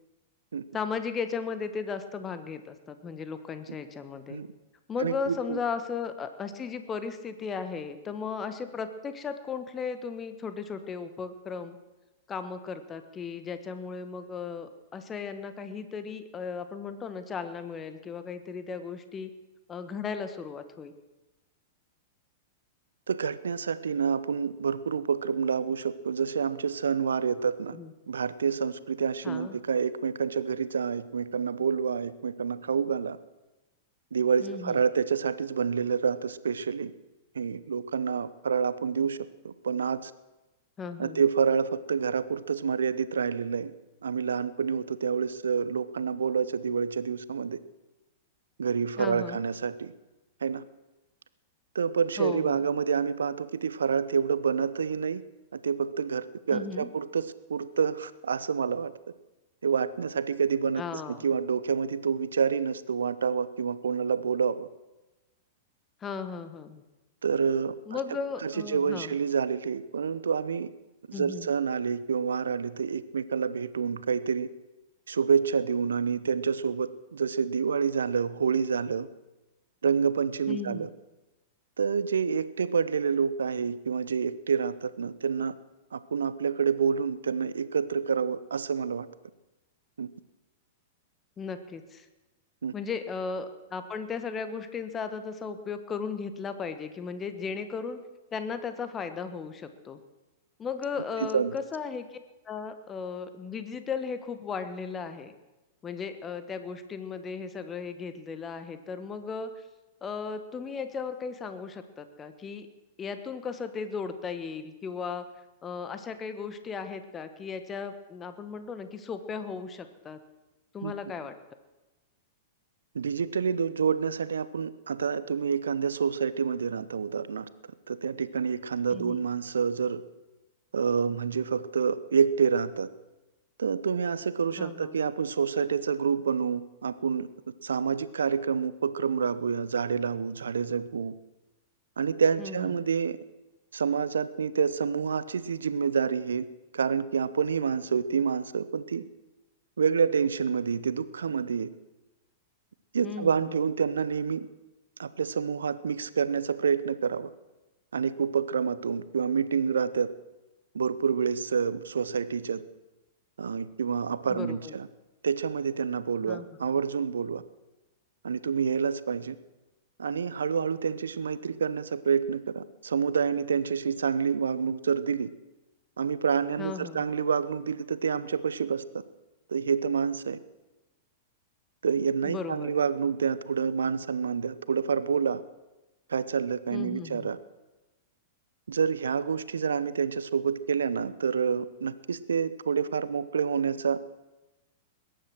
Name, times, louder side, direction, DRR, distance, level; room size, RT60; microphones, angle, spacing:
voice 1, 0.7-4.4 4.9-11.8 12.3-19.3 19.7-20.9 27.7-27.9 29.2-29.6 34.4-34.8 40.8-41.2 49.0-49.4 52.2-52.6 56.5-56.9 60.8-61.2 66.0-66.8 67.9-69.1 71.1-71.5 80.5-80.9 91.4-92.1 92.7-98.0 98.3-100.0 100.6-102.2 102.4-105.3 105.8-109.5 110.0-112.7 113.0-115.3 115.6-120.2 120.7-121.3 128.9-129.2 134.6-135.0 142.4-142.7 153.0-153.3 164.3-164.7 166.3-166.4 176.6-177.1 182.2-182.7 186.7-187.3, left 5 dB, 20° left, 10 dB, 1.3 m, -36 dB
voice 2, 5.0-5.6 23.1-27.8 28.1-33.2 34.1-36.9 37.3-39.2 39.4-40.1 41.0-43.7 44.0-47.6 48.6-49.9 50.4-50.6 51.7-55.2 55.5-58.9 59.6-64.7 67.2-68.0 68.4-70.7 71.1-74.5 75.1-79.1 79.8-80.9 81.8-85.5 85.9-89.1 90.0-90.1 92.6-92.7 101.2-101.6 120.8-120.9 122.9-127.5 127.9-130.0 130.7-132.9 133.6-137.3 137.6-141.1 142.0-143.2 143.7-146.5 146.7-149.0 149.8-151.7 152.9-154.5 155.0-157.3 157.9-160.1 160.7-162.6 163.4-164.9 165.2-167.4 168.2-169.4 170.0-175.3 176.0-178.8 179.5-180.4 181.8-185.4 186.1-187.4 188.7-194.0, right 6 dB, 75° right, 16 dB, 0.7 m, -28 dB
20.5 x 10.5 x 6.3 m, 1.1 s
figure-of-eight pair, 100°, 0 cm